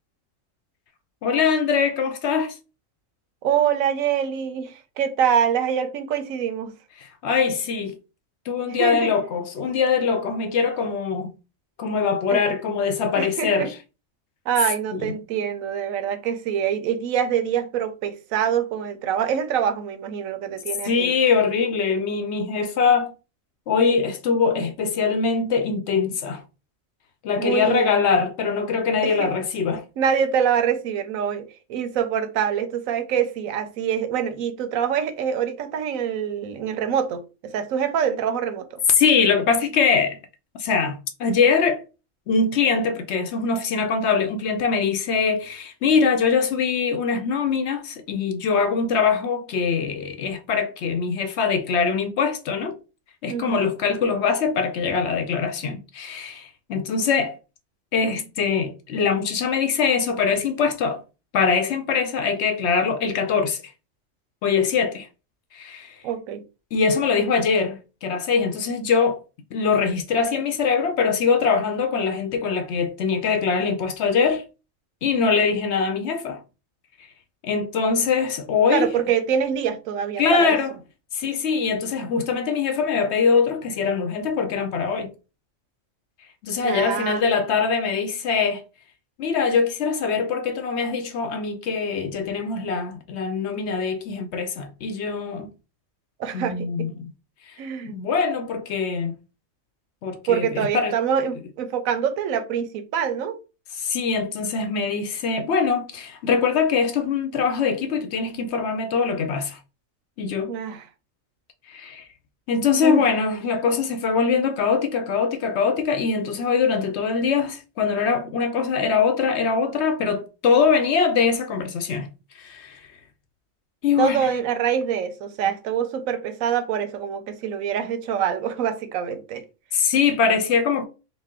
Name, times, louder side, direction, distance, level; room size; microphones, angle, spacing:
voice 1, 1.2-2.6 7.0-8.0 8.5-11.3 11.8-13.7 14.9-15.0 20.9-23.1 23.7-26.4 27.2-29.8 39.0-40.2 40.6-41.8 42.3-52.8 53.2-57.4 57.9-61.0 61.3-63.6 64.4-65.1 65.5-66.0 66.7-69.2 69.5-74.4 75.0-76.4 77.4-78.9 80.2-80.8 81.1-85.1 86.4-88.6 89.2-95.5 96.3-97.1 97.5-97.6 97.8-99.1 100.0-100.9 103.8-109.6 110.2-110.5 111.7-112.0 112.5-122.1 122.3-122.8 123.8-124.3 129.7-130.8, left 5 dB, 65° left, 0.8 m, -22 dB
voice 2, 3.4-6.7 8.7-9.1 12.3-12.4 13.2-13.7 14.5-21.1 27.4-28.0 29.0-29.3 30.0-38.8 53.3-53.6 66.0-66.4 78.7-80.6 86.6-87.2 96.2-96.9 97.6-98.0 100.3-103.4 110.5-110.9 112.8-113.0 124.0-129.4, right 8 dB, 85° right, 1.0 m, -25 dB
4.0 x 2.1 x 3.5 m
omnidirectional pair, 1.4 m